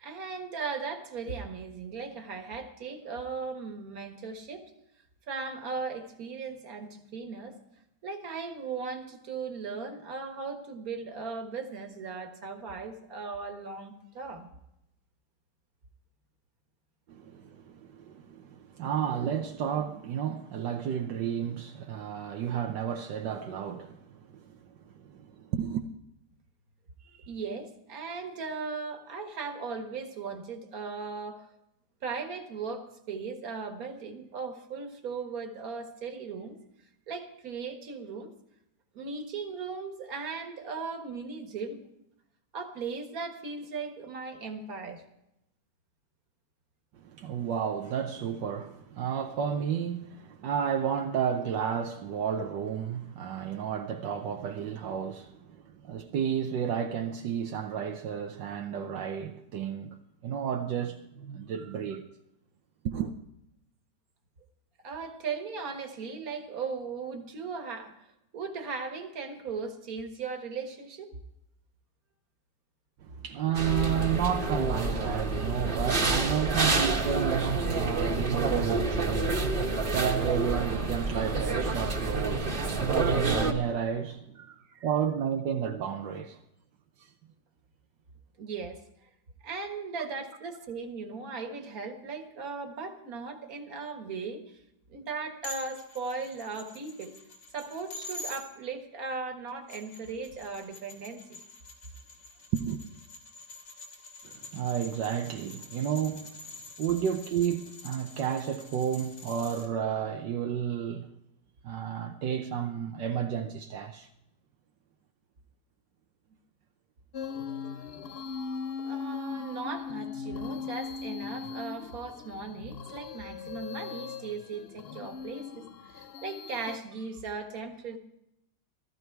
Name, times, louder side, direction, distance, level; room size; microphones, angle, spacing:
voice 1, 0.0-4.7 5.3-7.6 8.0-14.5 27.0-31.4 32.0-36.6 37.1-38.3 38.9-41.8 42.5-45.0 61.5-61.8 64.8-68.1 68.3-71.1 84.4-84.9 88.4-89.1 89.4-94.6 94.9-97.1 97.5-101.4 118.8-128.0, right 4 dB, 55° right, 2.0 m, -38 dB
voice 2, 17.1-24.5 24.9-25.9 47.0-55.6 55.8-60.0 60.2-62.1 62.8-63.1 73.0-84.4 84.8-86.4 87.0-87.1 102.5-102.8 104.2-106.3 106.8-111.1 111.6-114.1, right 8 dB, 80° right, 1.5 m, -32 dB
sound 1, 73.5-83.5, right 3 dB, 30° right, 1.5 m, -28 dB
sound 2, 95.4-98.4 99.5-109.7, left 3 dB, 80° left, 3.2 m, -46 dB
sound 3, 117.1-126.8, left 6 dB, 55° left, 0.6 m, -39 dB
15.5 x 14.0 x 4.6 m
omnidirectional pair, 1.9 m